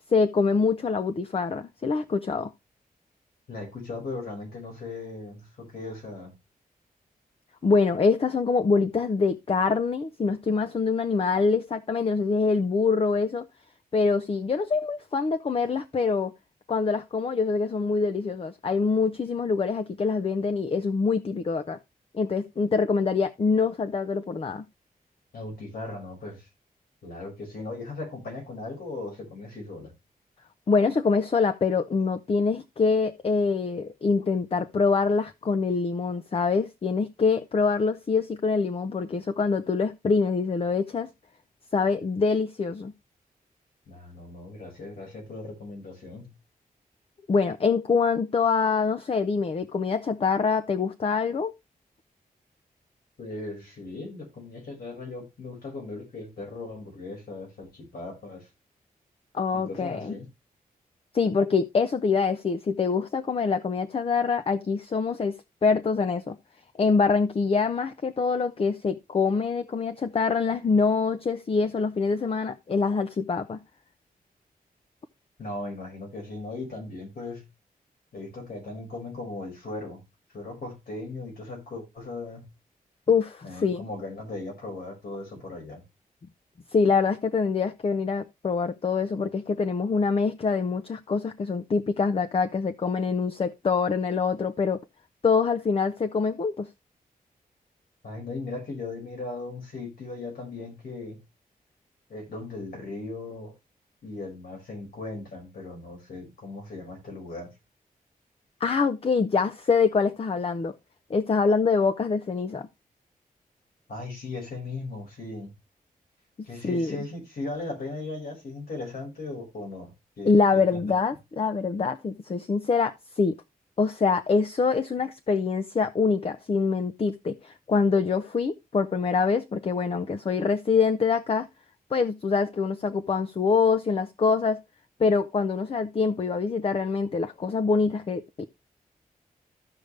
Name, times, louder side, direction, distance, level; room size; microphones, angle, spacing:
voice 1, 0.1-2.5 7.6-13.5 13.9-16.3 16.7-21.8 22.1-24.6 30.7-41.1 41.7-42.9 47.3-51.6 59.3-60.1 61.1-66.4 66.8-73.6 83.1-83.8 86.7-94.8 95.2-96.7 108.6-110.7 111.1-112.7 116.6-117.0 120.2-123.4 123.8-131.5 131.9-134.6 135.0-138.4, left 4 dB, 40° left, 0.6 m, -25 dB
voice 2, 3.5-6.3 25.3-26.5 27.0-29.9 43.9-46.3 53.2-58.5 59.7-60.3 75.4-77.5 78.1-80.0 80.3-82.5 83.4-85.8 98.0-101.2 102.1-103.5 104.0-107.5 113.9-115.5 116.4-120.8, left 2 dB, 85° left, 5.6 m, -38 dB
14.5 x 5.2 x 3.2 m
wide cardioid pair, 110°, 15 cm